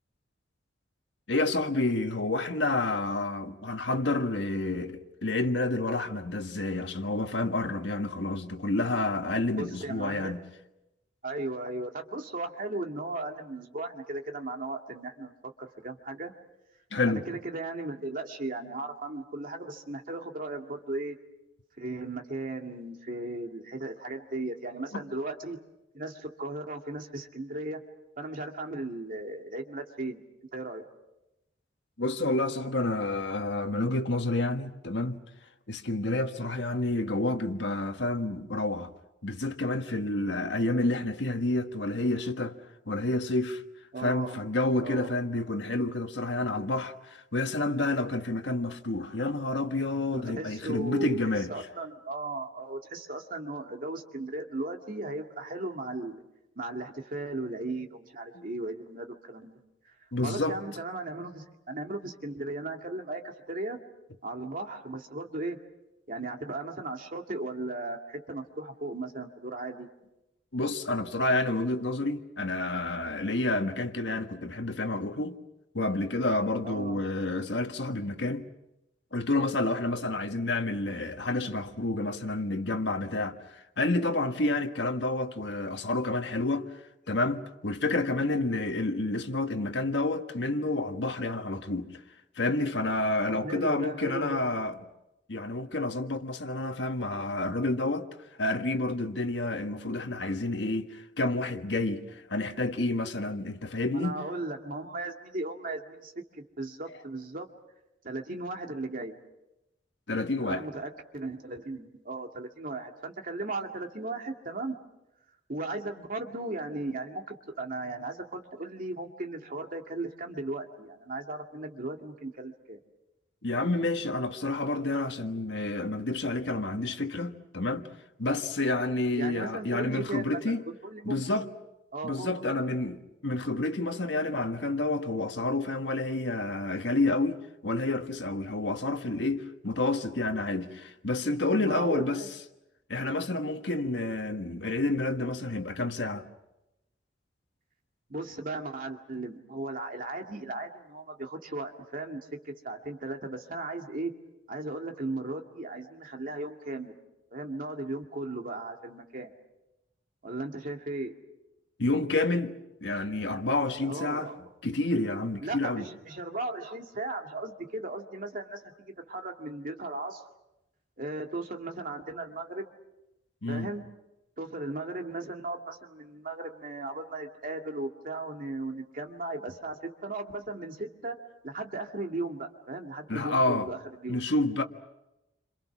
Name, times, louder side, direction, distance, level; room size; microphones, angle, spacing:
voice 1, 1.3-10.4 16.9-17.2 24.9-25.0 32.0-35.2 35.7-38.9 39.2-42.5 42.9-43.6 44.0-51.5 58.3-58.5 60.1-60.6 70.5-75.4 75.7-78.5 79.1-86.7 87.1-92.0 92.4-94.7 95.3-98.1 98.4-104.2 110.1-110.6 123.4-127.9 128.2-130.6 131.0-131.5 132.0-142.2 142.9-146.2 161.8-162.5 162.8-164.3 164.6-165.8 173.4-173.7 183.1-183.7 184.1-184.6, left 2 dB, 75° left, 1.5 m, -29 dB
voice 2, 9.6-10.4 11.2-15.3 15.6-16.3 17.1-21.2 21.8-25.6 25.9-27.8 28.2-30.2 30.5-30.8 43.9-44.4 44.8-45.1 50.1-51.2 51.5-56.2 56.6-59.5 59.9-60.0 60.2-63.8 64.2-65.6 66.1-69.9 76.6-77.0 93.3-94.4 103.9-107.5 108.0-109.2 110.5-114.8 115.5-122.8 129.2-131.2 131.9-132.4 141.6-142.3 148.1-154.1 154.5-156.9 157.3-159.3 160.2-161.1 163.8-164.4 165.4-170.2 171.0-172.7 173.5-173.8 174.4-181.1 181.4-184.2, right 2 dB, 50° right, 2.3 m, -36 dB
29.0 x 27.0 x 6.2 m
head